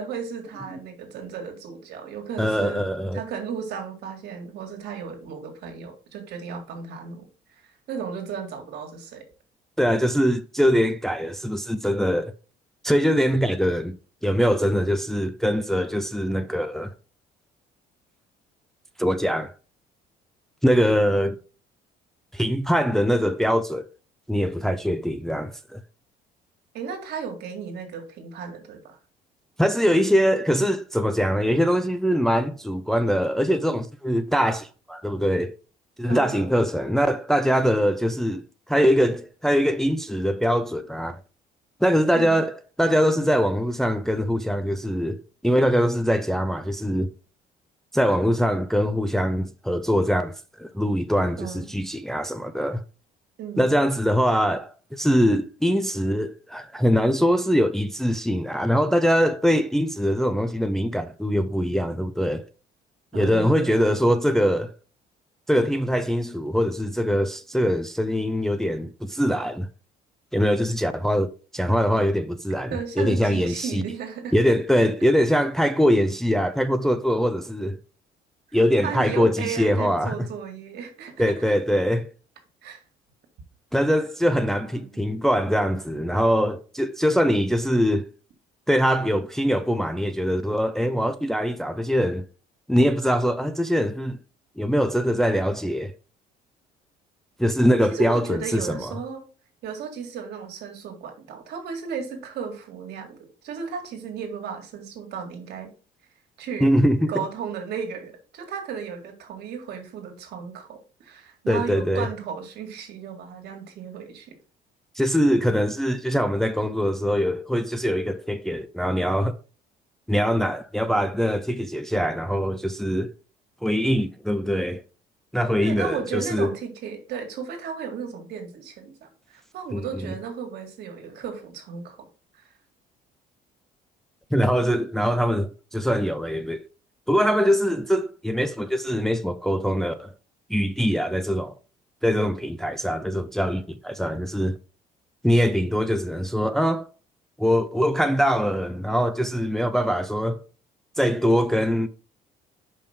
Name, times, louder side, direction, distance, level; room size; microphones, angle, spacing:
voice 1, 0.0-2.8 3.1-9.3 26.7-29.0 36.1-36.5 42.1-42.4 51.4-51.7 53.4-53.8 63.1-64.1 72.7-74.3 78.5-81.5 82.6-82.8 84.5-85.1 97.7-99.2 99.6-105.7 106.4-106.7 107.1-114.4 125.6-132.1 132.3-132.5, right 6 dB, 75° right, 2.1 m, -35 dB
voice 2, 2.4-3.2 9.8-12.3 12.8-14.0 14.2-16.9 19.0-19.5 20.6-21.4 22.3-23.9 24.3-25.8 29.6-35.5 36.0-38.4 38.7-41.2 41.8-47.1 47.9-52.8 53.6-62.4 63.1-64.7 65.5-69.7 70.3-73.8 74.3-77.8 78.5-80.1 81.2-82.1 83.7-88.1 88.7-92.2 92.7-94.2 94.6-95.9 97.4-98.9 106.6-107.2 111.5-112.1 115.0-119.3 120.1-123.1 123.6-124.8 125.3-126.5 129.7-129.8 134.3-136.6 137.1-140.1 140.5-141.5 142.0-144.5 145.2-146.9 147.4-150.4 151.0-151.9, equal, ahead, 0.5 m, -23 dB
5.4 x 5.2 x 5.1 m
cardioid pair, 110°, 17 cm